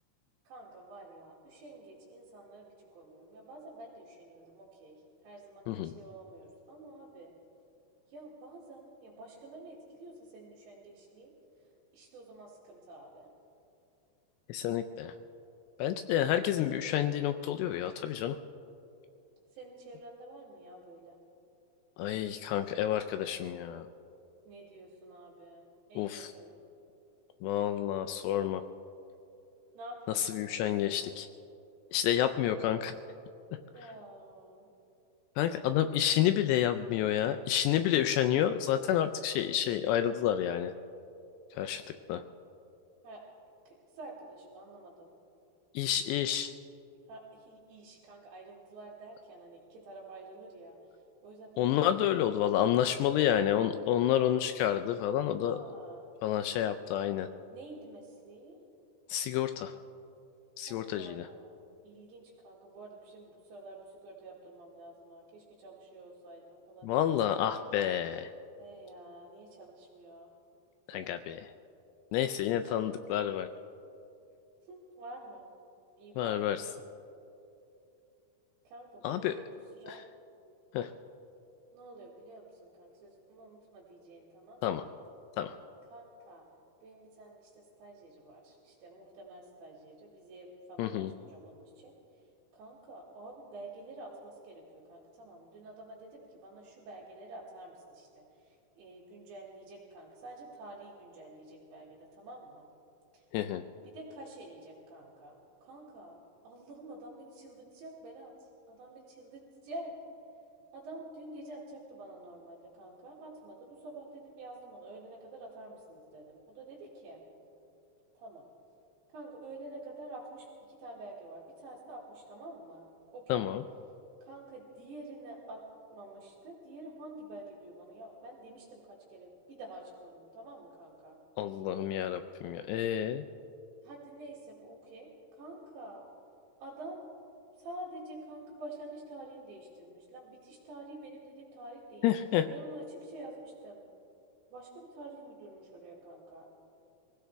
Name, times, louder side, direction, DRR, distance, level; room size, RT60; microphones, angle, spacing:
voice 1, 0.5-7.3 8.1-11.7 11.9-13.3 16.1-16.4 19.5-21.2 24.5-26.6 29.7-31.1 33.6-34.7 43.0-43.2 43.7-45.1 47.1-50.8 51.2-52.7 55.1-56.1 57.5-58.6 60.7-61.6 61.8-67.1 68.6-70.3 70.9-71.1 72.4-72.7 74.7-75.5 76.0-76.5 78.6-80.0 81.7-84.9 85.9-86.4 86.8-92.0 92.5-102.7 103.1-103.2 103.8-110.0 110.7-117.3 118.1-118.5 119.1-122.9 123.1-123.5 124.2-125.6 125.9-131.2 133.8-136.1 136.6-137.0 137.6-142.1 142.5-143.8 144.5-146.5, right 2 dB, 75° right, -7 dB, 4.2 m, -49 dB
voice 2, 14.5-15.1 15.8-18.4 22.0-23.9 26.0-26.3 27.4-28.6 30.2-31.3 31.9-32.9 35.4-40.7 41.5-41.8 42.1-42.2 45.7-46.5 51.6-55.6 56.2-57.3 59.1-59.7 60.6-61.3 66.8-68.3 70.9-71.4 72.1-73.5 76.2-76.6 79.0-79.4 79.9-80.0 80.7-80.9 84.6-84.8 85.4-85.5 90.8-91.1 103.3-103.6 123.3-123.6 131.4-133.2 142.0-142.5, left 11 dB, 85° left, 8 dB, 2.4 m, -29 dB
25.0 x 16.5 x 3.4 m, 2.7 s
omnidirectional pair, 5.3 m